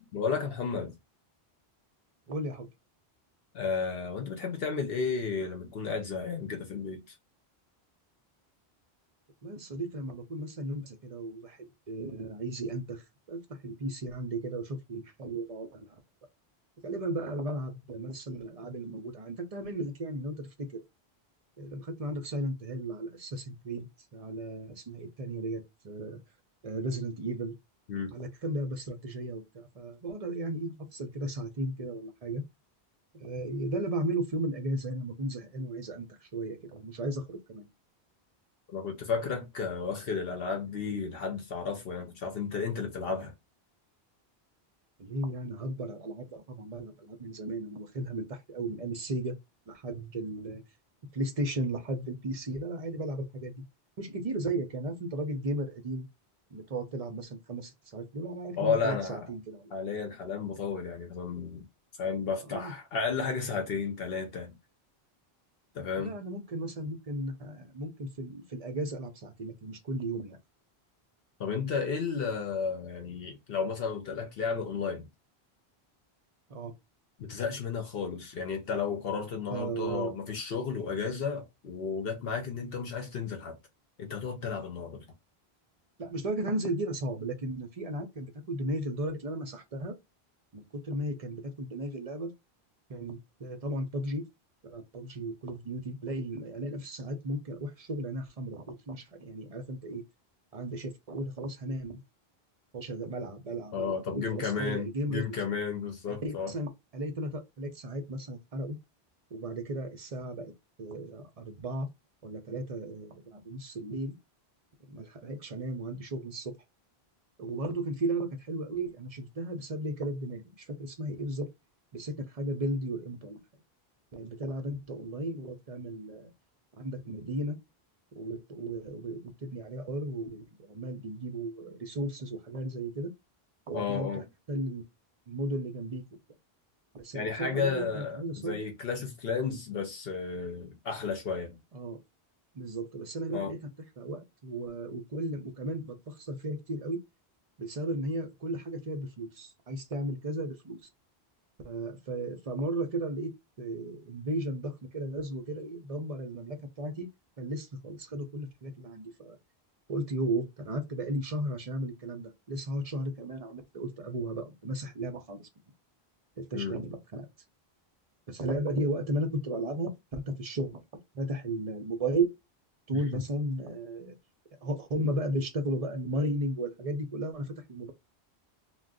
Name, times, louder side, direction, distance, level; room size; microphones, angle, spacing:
voice 1, 0.1-0.9 3.5-7.1 27.9-28.2 38.7-43.3 58.6-59.3 59.7-61.7 62.0-64.6 65.7-66.1 71.4-75.1 77.2-83.6 84.0-85.0 103.7-106.5 133.7-134.2 137.1-141.5 143.3-143.5 166.5-166.8 173.1-173.2, left 5 dB, 70° left, 0.9 m, -33 dB
voice 2, 2.3-2.7 9.4-15.9 16.8-20.8 21.6-23.9 24.1-26.2 26.6-27.5 28.1-32.4 33.1-37.7 45.0-49.3 49.7-50.6 51.1-53.6 54.0-56.1 56.5-59.7 62.5-62.7 66.0-70.4 76.5-76.7 79.5-80.2 86.0-90.0 90.5-92.3 92.9-94.2 94.6-100.0 100.5-102.0 102.7-105.4 106.1-108.8 109.3-110.5 110.8-111.9 112.2-114.2 114.9-116.5 117.4-121.5 121.9-123.4 124.1-126.3 126.8-127.6 128.1-133.1 133.7-134.8 135.3-136.0 136.9-138.6 139.5-139.6 141.7-142.0 142.5-143.6 144.0-147.0 147.6-150.8 151.6-153.3 153.6-157.1 157.4-159.4 159.9-165.5 166.4-167.3 168.3-170.8 171.1-172.3 172.9-174.2 174.6-177.9, right 1 dB, 40° right, 0.6 m, -35 dB
2.5 x 2.2 x 3.6 m
omnidirectional pair, 1.1 m